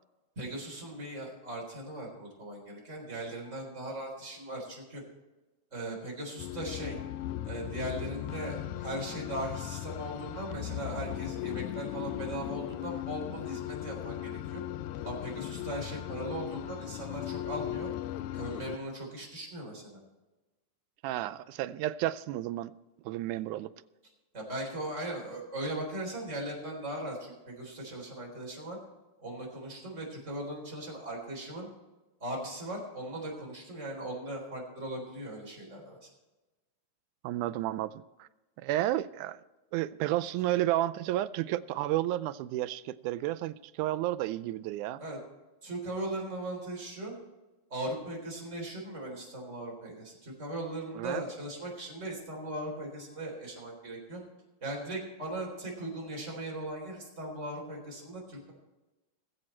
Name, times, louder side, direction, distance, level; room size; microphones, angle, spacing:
voice 1, 0.4-5.0 5.7-7.0 7.4-14.6 15.0-17.9 18.3-20.0 24.3-28.8 29.2-31.7 32.2-36.1 45.0-45.2 45.6-47.1 47.7-54.2 54.6-58.5, right 1 dB, 20° right, 4.0 m, -38 dB
sound 1, 6.4-18.8, left 13 dB, 80° left, 1.9 m, -38 dB
voice 2, 21.0-22.7 23.1-23.7 37.2-38.3 38.6-39.4 39.7-45.0 51.0-51.2, right 14 dB, 80° right, 1.9 m, -32 dB
20.5 x 7.8 x 4.4 m
omnidirectional pair, 3.6 m